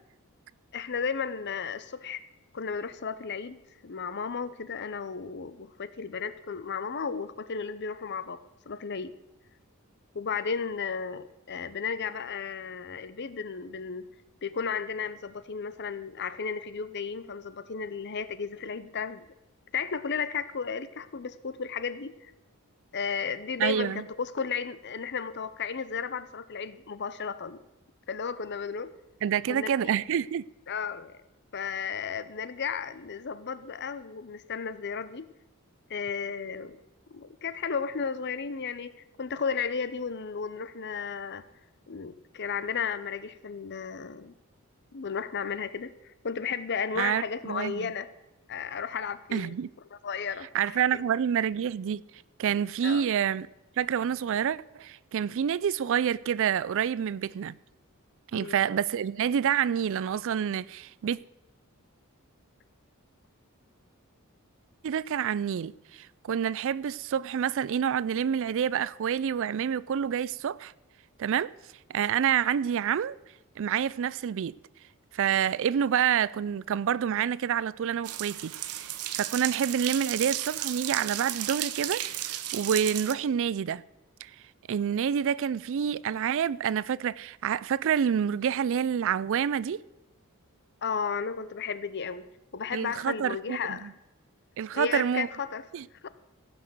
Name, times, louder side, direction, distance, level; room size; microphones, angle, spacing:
voice 1, 0.7-2.2 2.5-8.4 8.7-9.1 10.1-14.1 14.4-19.3 19.7-22.3 22.9-27.6 28.1-28.9 29.5-30.0 30.7-31.2 31.5-35.3 35.9-36.8 37.1-41.4 41.9-44.3 44.9-48.1 48.5-49.5 49.9-51.0 52.8-53.1 58.3-58.6 90.8-92.2 92.5-93.9 94.7-95.7 96.0-96.1, left 6 dB, 50° left, 0.7 m, -34 dB
voice 2, 23.6-24.0 29.2-30.4 47.0-47.9 49.3-49.7 50.5-52.0 52.4-53.5 53.8-57.6 58.3-61.2 64.8-70.7 71.2-71.5 71.9-73.2 73.6-74.6 75.1-83.8 84.2-84.3 84.7-89.8 92.7-93.9 94.6-95.3 95.7-95.8, right 8 dB, 60° right, 0.4 m, -28 dB
sound 1, 78.0-83.1, right 13 dB, 85° right, 0.7 m, -34 dB
15.5 x 6.1 x 7.8 m
head